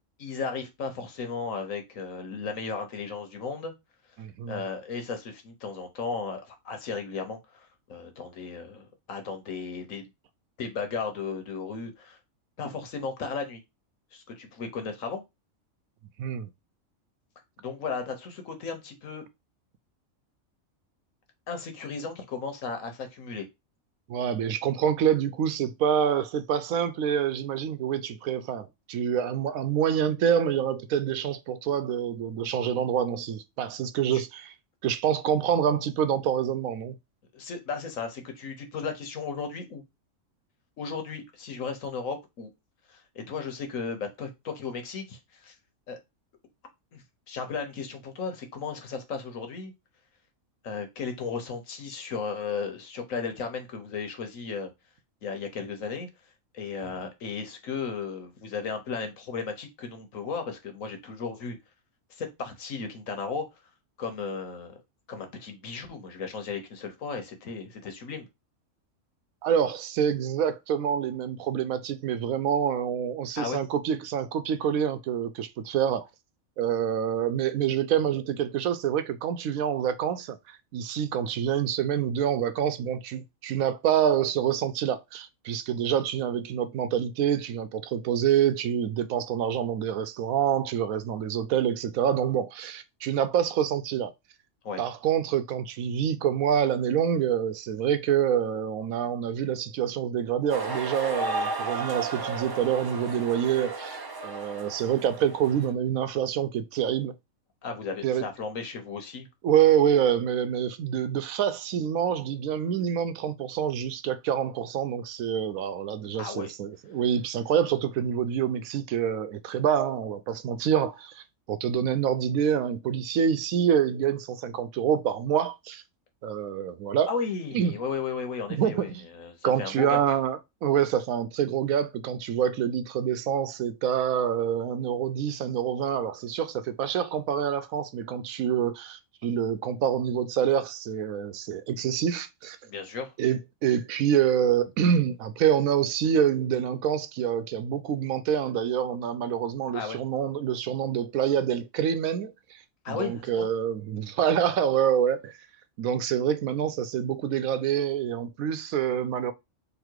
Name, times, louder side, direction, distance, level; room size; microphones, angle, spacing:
voice 1, 0.2-3.7 4.5-10.1 10.6-12.2 12.6-13.6 14.1-15.2 17.6-19.2 21.5-23.5 34.1-34.2 37.3-39.8 40.8-42.5 42.9-45.5 45.9-46.0 46.9-49.7 50.6-54.7 55.2-56.1 56.5-61.6 62.1-63.4 64.0-64.8 65.1-68.3 73.4-73.6 94.6-94.8 107.6-109.3 116.2-116.5 127.1-130.0 142.6-143.1 149.7-150.0 152.8-153.5, left 5 dB, 75° left, 1.5 m, -35 dB
voice 2, 4.2-4.6 16.2-16.5 24.1-34.5 34.8-37.0 69.4-76.1 76.6-94.1 94.8-107.2 108.0-108.3 109.4-125.8 126.2-127.1 127.5-127.8 128.5-129.1 129.4-142.6 143.2-152.6 152.9-155.3 155.8-159.3, right 9 dB, 90° right, 1.1 m, -26 dB
sound 1, 100.5-105.7, right 3 dB, 25° right, 0.5 m, -33 dB
4.0 x 2.9 x 4.6 m
omnidirectional pair, 1.4 m